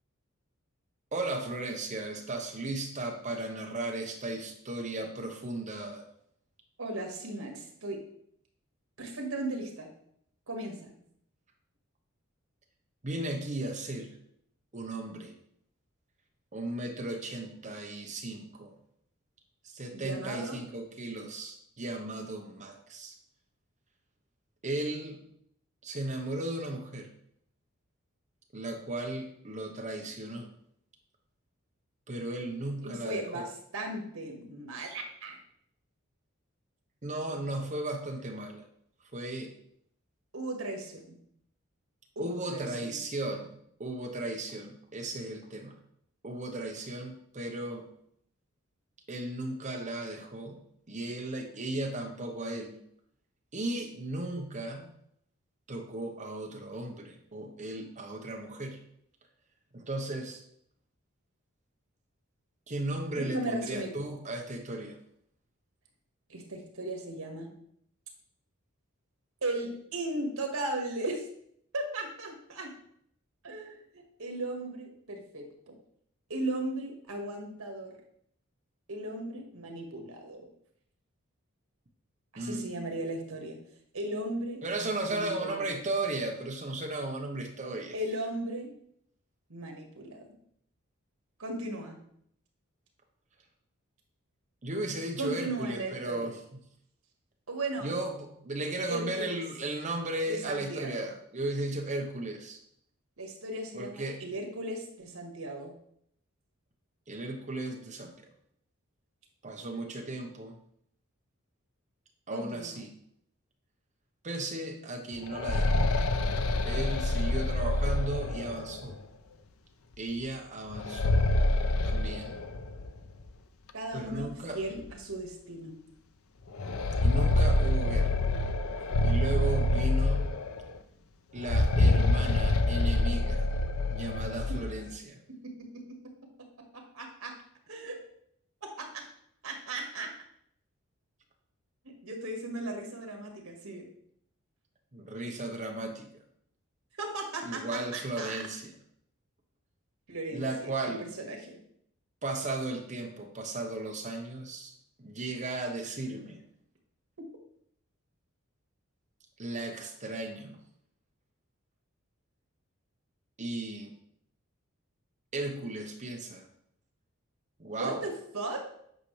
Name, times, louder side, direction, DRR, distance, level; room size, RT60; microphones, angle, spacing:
voice 1, 1.1-6.0 13.0-14.1 14.7-15.3 16.5-18.7 19.7-23.1 24.6-25.2 25.8-27.1 28.5-30.5 32.1-33.4 37.0-38.6 39.1-39.5 42.2-43.5 43.8-45.7 46.2-47.9 49.1-50.6 50.9-52.8 53.5-54.9 55.7-58.8 59.7-60.4 62.7-65.0 82.4-83.0 84.6-87.9 94.6-96.3 97.8-102.6 103.7-104.2 107.1-108.1 109.4-110.6 112.3-112.9 114.2-116.0 116.6-119.0 120.0-121.3 121.8-122.4 123.9-124.6 127.0-128.1 129.0-130.3 131.3-133.5 133.9-135.2 144.9-146.1 147.4-148.7 150.3-151.1 152.2-154.7 155.0-156.4 159.4-160.6 163.4-163.9 165.3-166.4 167.6-168.0, right 2 dB, 35° right, 3 dB, 1.0 m, -36 dB
voice 2, 6.8-8.0 9.0-9.9 10.5-10.9 19.9-20.6 32.8-35.4 40.3-41.2 42.2-43.0 63.1-63.9 66.3-67.5 69.4-71.3 71.7-72.7 73.4-75.8 76.3-78.0 78.9-80.5 82.3-83.6 83.9-84.7 85.0-85.8 87.9-88.7 89.5-90.2 91.4-92.0 95.2-96.3 97.5-97.9 98.9-99.4 100.3-101.1 103.2-105.8 112.3-112.8 123.7-125.8 135.4-136.0 136.7-137.3 137.7-138.0 138.6-139.1 139.4-140.1 141.8-143.9 147.0-148.4 150.1-151.6 167.7-168.6, right 2 dB, 85° right, 2 dB, 1.8 m, -37 dB
sound 1, 115.1-118.9 120.7-122.9 123.2-123.3 124.2-124.3 124.8-124.9 126.5-130.7 131.4-134.8, left 2 dB, 80° left, 0.6 m, -26 dB
8.8 x 5.8 x 3.3 m, 0.69 s
head